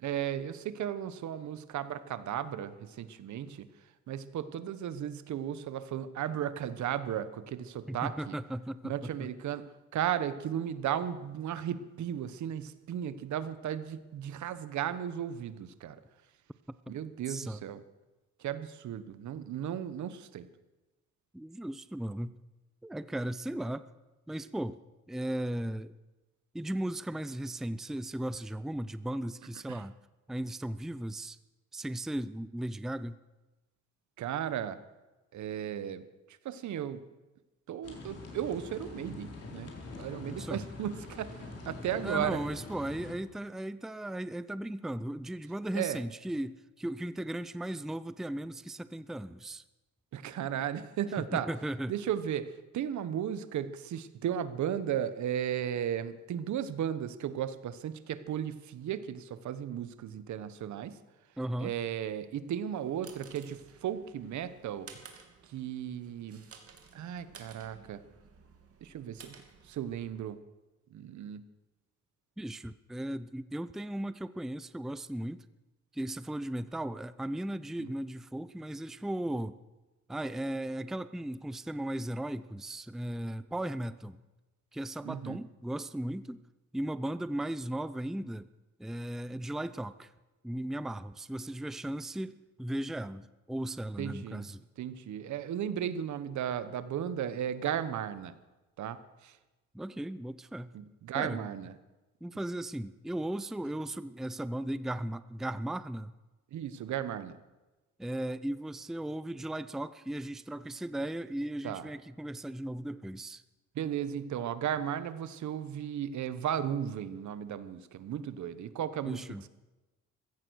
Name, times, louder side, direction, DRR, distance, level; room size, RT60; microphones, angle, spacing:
voice 1, 0.0-3.7 4.1-8.3 8.8-9.7 9.9-16.0 16.9-17.8 18.4-20.5 29.7-29.8 34.2-34.8 35.3-36.0 36.3-37.0 37.7-42.4 45.7-46.0 50.1-51.5 51.9-61.0 61.6-64.9 65.5-66.4 66.9-68.0 68.8-69.3 69.7-70.4 70.9-71.4 77.8-77.9 85.0-85.4 94.0-94.4 94.8-98.3 98.8-99.4 100.7-101.7 106.5-107.4 111.6-111.9 113.7-119.5, right 10 dB, 70° right, 13 dB, 1.1 m, -35 dB
voice 2, 7.9-9.3 16.7-16.8 17.3-17.6 21.3-22.4 22.8-23.9 24.3-24.8 25.1-25.9 26.5-29.9 30.3-31.4 31.7-33.2 40.3-40.6 42.0-49.6 51.2-51.9 61.4-61.7 72.4-75.4 75.9-79.6 80.1-84.2 84.7-86.4 86.7-88.5 88.8-90.1 90.4-94.6 99.7-100.7 101.1-101.5 102.2-106.1 108.0-113.4 119.1-119.4, right 1 dB, ahead, 15 dB, 0.5 m, -36 dB
sound 1, 37.8-43.1, left 3 dB, 55° left, 4.4 m, -44 dB
sound 2, 62.6-70.3, right 5 dB, 50° right, 2.7 m, -55 dB
15.5 x 14.5 x 6.4 m, 1.1 s
cardioid pair, 90°, 30 cm